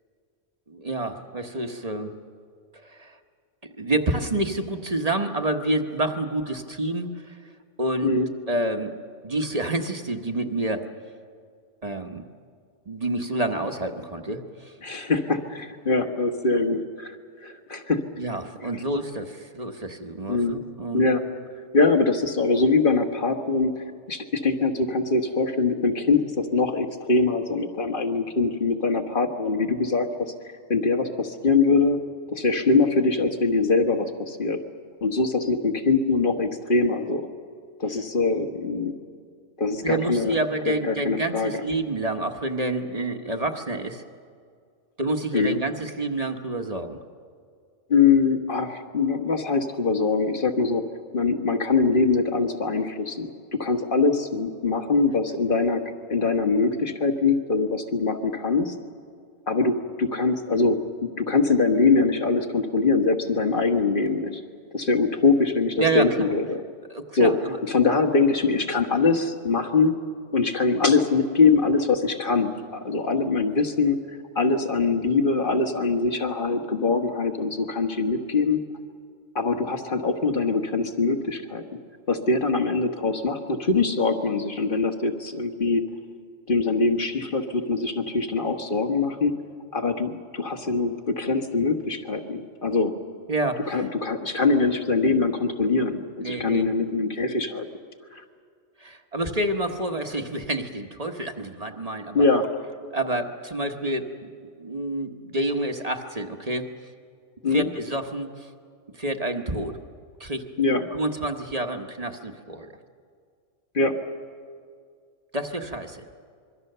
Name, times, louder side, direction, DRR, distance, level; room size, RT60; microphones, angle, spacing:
voice 1, 0.7-2.1 2.7-3.2 3.6-7.5 7.8-8.1 8.5-8.9 9.2-10.8 11.8-12.2 12.9-14.7 18.2-21.1 39.8-44.0 45.0-47.0 65.8-66.3 66.9-67.6 93.3-93.9 96.2-96.7 98.8-102.2 102.9-104.3 104.6-106.7 107.5-108.5 108.9-109.8 110.2-110.4 110.9-112.8 115.3-116.0, right 2 dB, 30° right, 5 dB, 1.3 m, -28 dB
voice 2, 14.8-17.2 17.4-18.0 20.3-20.6 20.9-21.2 21.7-30.3 30.7-32.0 32.3-34.6 35.0-37.3 37.8-38.9 39.6-40.3 40.6-41.6 45.3-45.6 47.9-50.8 51.1-55.8 56.1-58.8 59.5-64.4 64.7-66.6 67.1-67.4 67.6-69.9 70.3-74.0 74.3-78.6 79.3-81.8 82.1-85.8 86.5-89.3 89.7-92.9 93.7-97.7 98.1-98.2 102.1-102.5 107.4-107.7 110.6-110.8 113.7-114.0, left 3 dB, 45° left, 5 dB, 1.7 m, -23 dB
25.5 x 23.0 x 6.8 m, 2.1 s
omnidirectional pair, 1.3 m